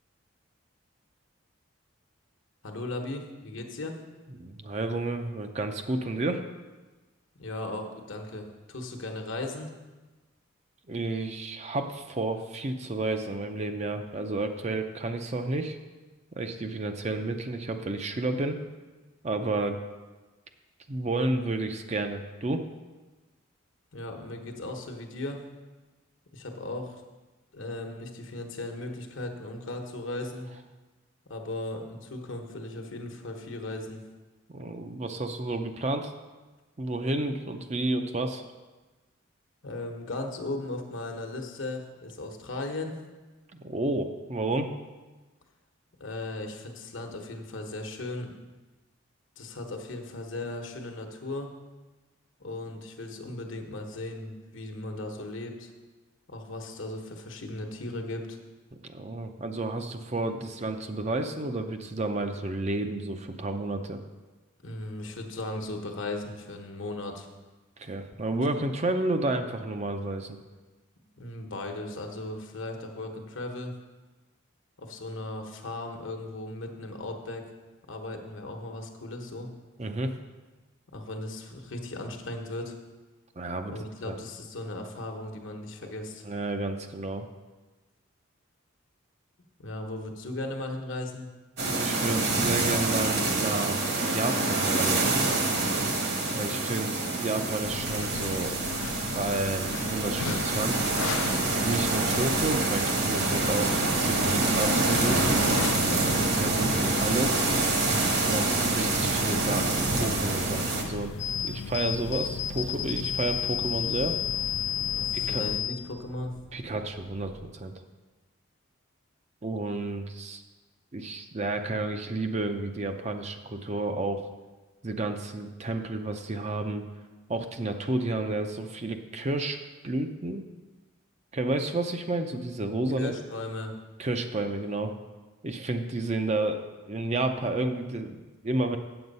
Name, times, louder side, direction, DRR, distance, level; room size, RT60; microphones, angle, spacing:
voice 1, 2.6-4.0 7.4-9.7 23.9-25.4 26.3-27.0 27.5-30.5 31.3-34.0 39.6-43.0 46.0-48.3 49.4-51.5 52.4-55.7 56.3-58.4 64.6-67.3 71.0-73.7 74.8-77.4 77.9-79.5 80.9-82.7 83.7-86.2 89.6-91.3 114.9-116.3 133.0-133.7, left 2 dB, 65° left, 3 dB, 1.1 m, -37 dB
voice 2, 4.4-6.4 10.9-15.8 16.3-18.6 19.2-19.8 20.9-22.7 34.5-36.1 36.8-38.4 43.5-44.7 58.8-64.0 67.8-70.4 79.8-80.2 83.4-83.8 84.0-84.1 86.2-87.3 91.7-95.2 96.3-98.6 99.1-100.9 101.6-105.3 106.0-107.5 108.2-111.1 111.4-114.2 115.1-115.4 116.5-117.8 119.4-120.4 120.9-124.3 124.8-126.8 127.3-129.6 129.8-130.4 131.3-133.1 134.0-134.9 135.4-138.8, right 2 dB, 30° right, 6 dB, 0.5 m, -31 dB
sound 1, 91.6-110.8, right 2 dB, 50° right, 1.3 m, -26 dB
sound 2, 97.6-115.6, left 5 dB, 85° left, 0.4 m, -38 dB
sound 3, 111.2-117.6, left 9 dB, 30° left, 0.7 m, -32 dB
7.8 x 7.8 x 5.4 m, 1.2 s
head